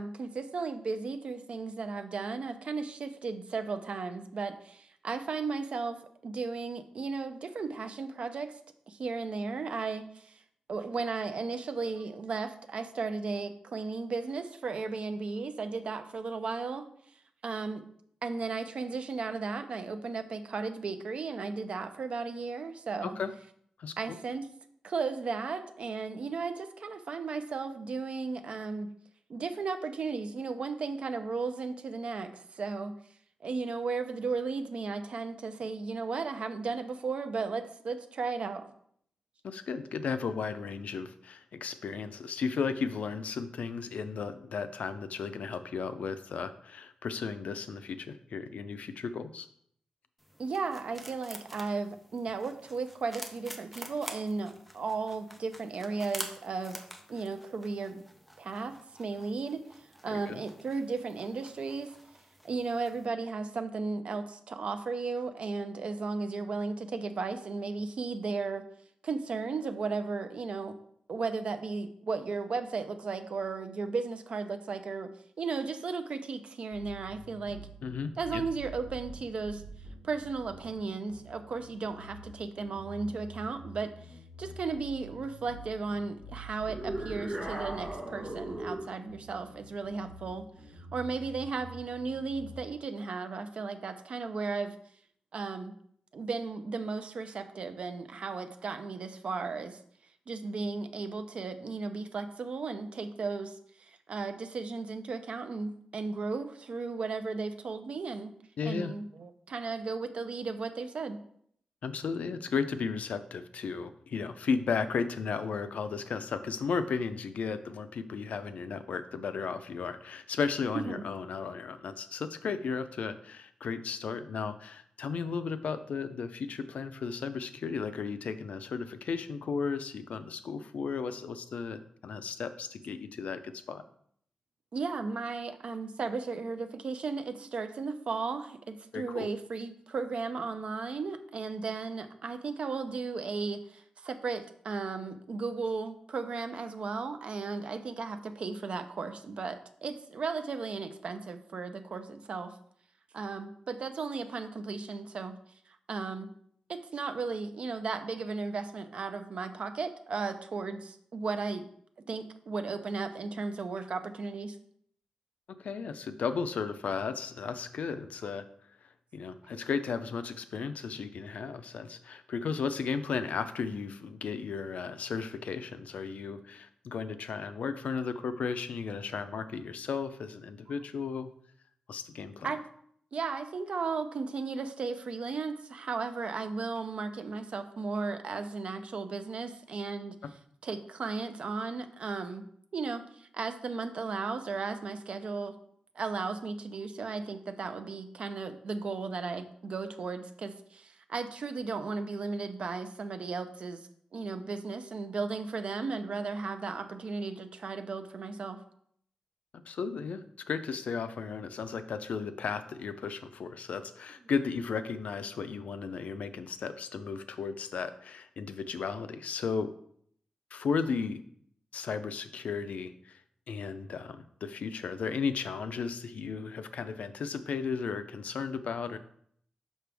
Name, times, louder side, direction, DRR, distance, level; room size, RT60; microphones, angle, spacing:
voice 1, 0.0-8.6 8.9-10.4 10.7-16.9 17.4-17.8 18.2-23.2 24.0-24.5 24.8-28.9 29.3-32.9 33.4-38.7 50.4-58.0 58.4-61.9 62.4-68.7 69.0-70.8 71.1-75.1 75.4-77.7 78.2-79.6 80.0-90.5 90.9-94.8 95.3-95.7 96.1-99.8 100.3-103.6 103.9-108.3 108.6-111.2 120.7-121.0 134.7-152.6 153.1-155.4 155.9-156.3 156.7-161.7 162.1-164.6 182.4-182.6 183.1-190.2 190.6-195.6 195.9-208.6, right 4 dB, 55° right, 8 dB, 0.6 m, -35 dB
voice 2, 23.8-24.2 39.4-49.5 60.1-60.4 77.8-78.4 108.6-108.9 111.8-133.8 138.9-139.3 165.6-168.4 168.8-181.3 181.9-182.5 209.7-219.7 220.5-221.2 221.7-223.2 223.5-229.0, left 5 dB, 85° left, 11 dB, 0.4 m, -35 dB
sound 1, 50.2-63.1, equal, ahead, 0.6 m, -48 dB
sound 2, 76.7-92.7, right 2 dB, 35° left, 1.2 m, -48 dB
sound 3, 86.7-89.0, right 1 dB, 20° right, 1.6 m, -37 dB
6.3 x 5.9 x 3.4 m, 0.66 s
wide cardioid pair, 175°, 2 cm